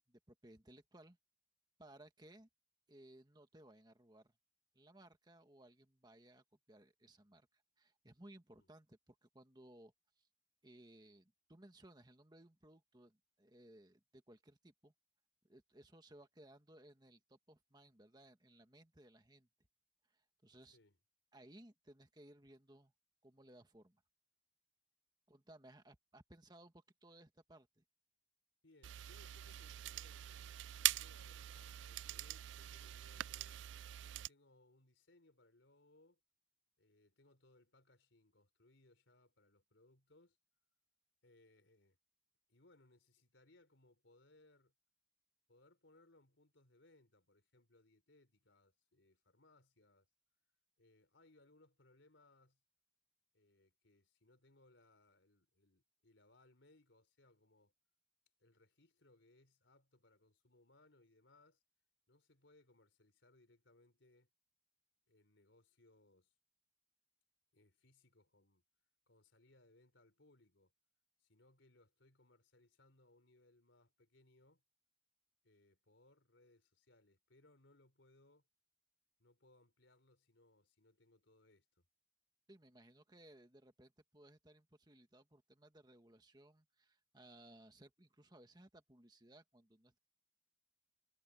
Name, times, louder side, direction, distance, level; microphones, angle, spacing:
voice 1, 0.1-1.2 1.8-2.5 2.9-4.3 4.7-7.5 7.8-10.3 10.6-14.9 15.4-19.5 20.1-20.8 21.3-22.9 23.2-24.0 25.3-27.8 82.5-90.0, right 1 dB, 20° right, 1.6 m, -62 dB
voice 2, 28.6-33.6 34.1-36.2 36.8-40.4 41.2-42.0 42.5-44.7 45.5-50.1 50.8-52.6 53.3-57.7 58.4-61.6 62.1-64.3 65.1-66.3 67.5-68.6 69.1-70.7 71.2-74.6 75.4-78.5 79.2-81.9, left 2 dB, 80° left, 3.8 m, -69 dB
sound 1, 28.8-34.3, right 14 dB, 70° right, 0.3 m, -43 dB
head